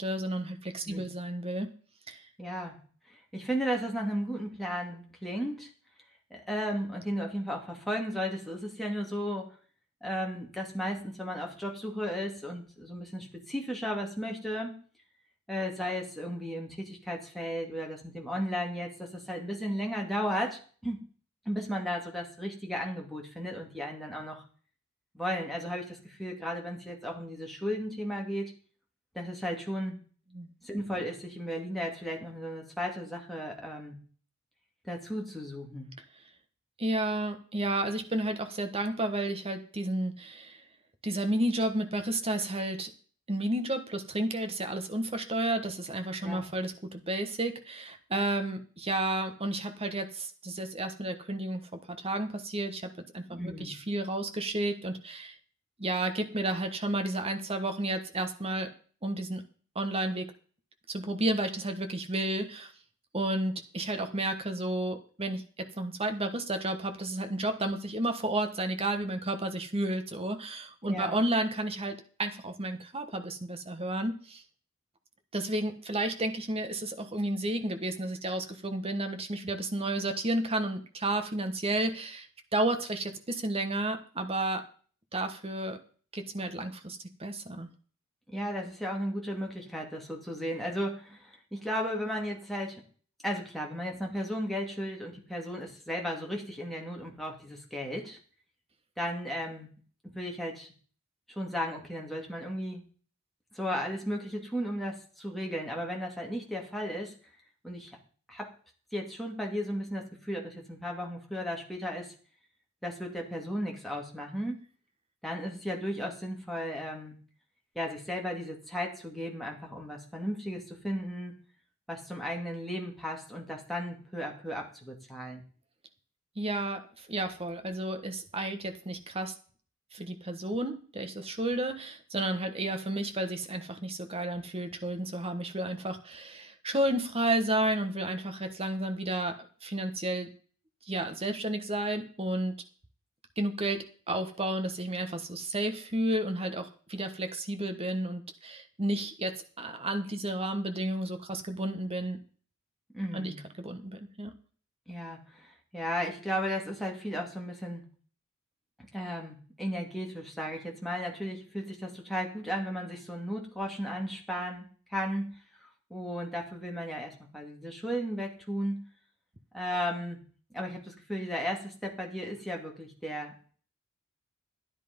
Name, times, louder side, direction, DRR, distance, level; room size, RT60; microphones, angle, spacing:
voice 1, 0.0-1.7 2.1-2.2 30.3-30.5 36.8-40.6 41.0-42.9 43.3-55.4 55.8-58.7 59.0-59.4 59.7-60.3 60.9-62.7 63.1-65.4 65.7-74.4 75.3-84.6 85.1-85.8 86.1-87.7 126.4-129.3 129.9-140.3 140.9-142.5 143.4-152.2 153.1-154.3, right 1 dB, 25° right, 7 dB, 1.3 m, -32 dB
voice 2, 2.4-2.8 3.1-5.7 6.3-9.5 10.0-14.8 15.5-21.1 21.5-24.4 25.1-28.5 29.1-30.0 30.6-34.0 34.8-35.9 46.2-46.5 53.3-53.7 70.8-71.2 88.3-92.8 93.2-98.2 99.0-99.7 100.1-100.7 101.4-102.8 103.5-107.1 107.6-107.9 108.3-108.5 108.9-112.1 112.8-114.6 115.2-117.2 117.8-121.3 121.9-125.4 152.9-153.4 154.9-157.8 158.9-165.3 165.9-168.8 169.5-170.2 170.5-173.3, equal, ahead, -1 dB, 2.4 m, -35 dB
13.0 x 10.5 x 5.3 m, 0.43 s
head